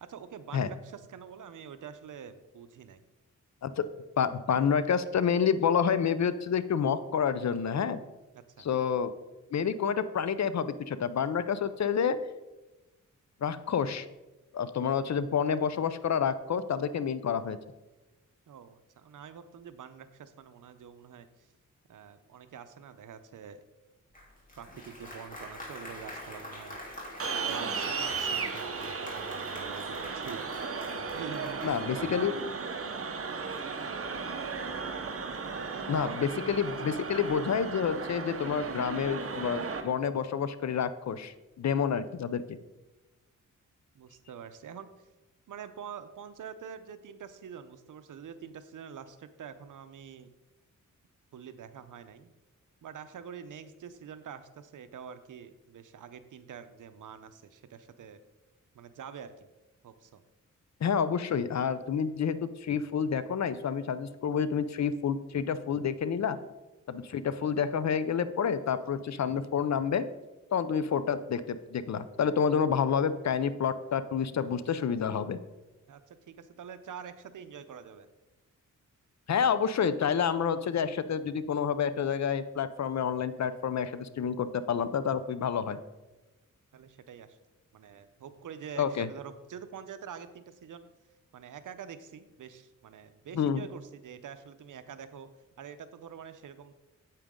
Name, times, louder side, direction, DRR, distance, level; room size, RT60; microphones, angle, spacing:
voice 1, 0.0-3.0 8.3-8.7 18.5-21.5 21.9-23.6 24.6-26.8 27.4-30.6 31.1-32.2 35.5-36.2 37.1-37.2 43.9-44.9 45.5-50.3 51.3-52.3 52.8-58.2 58.7-59.5 59.8-60.2 75.9-78.1 86.7-87.4 87.7-90.9 91.3-95.3 95.6-96.7, right 7 dB, 75° right, 11 dB, 0.7 m, -46 dB
voice 2, 4.2-8.0 8.6-9.1 9.5-12.2 13.4-14.1 14.5-17.6 31.6-32.3 35.9-42.6 60.8-66.4 66.9-70.1 70.5-75.4 79.3-85.8 88.8-89.1 93.3-93.6, left 7 dB, 60° left, 14 dB, 0.6 m, -29 dB
Applause, 24.1-32.0, left 1 dB, 25° left, 3.3 m, -45 dB
sound 1, 27.2-39.8, right 5 dB, 45° right, 1.0 m, -35 dB
8.9 x 8.4 x 3.7 m, 1.1 s
cardioid pair, 75°, 31 cm